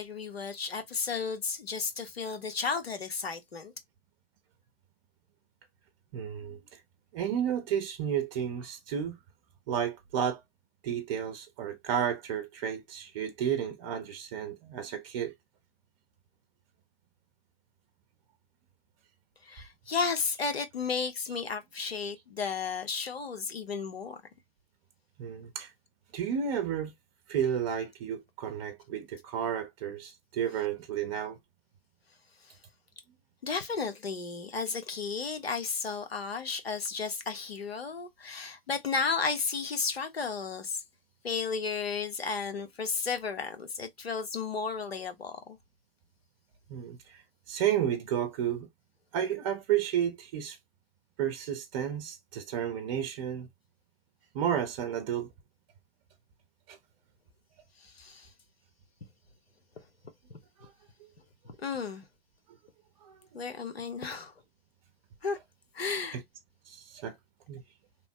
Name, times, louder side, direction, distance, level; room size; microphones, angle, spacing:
voice 1, 0.0-3.7 19.4-24.2 33.4-40.8 41.2-45.6 57.8-58.3 61.6-62.1 63.3-64.3 65.2-65.4 65.7-66.2, left 5 dB, 90° left, 1.0 m, -33 dB
voice 2, 6.1-6.8 7.1-9.2 9.7-10.4 10.8-15.3 25.2-25.7 26.1-26.9 27.3-31.4 46.7-48.7 49.1-50.6 51.2-53.5 54.3-55.3 56.7-56.8 60.6-60.7 63.0-63.2 66.1-66.2 66.6-67.1 67.5-67.6, right 9 dB, 35° right, 0.6 m, -32 dB
3.0 x 2.1 x 2.8 m
hypercardioid pair, 125°, 30 cm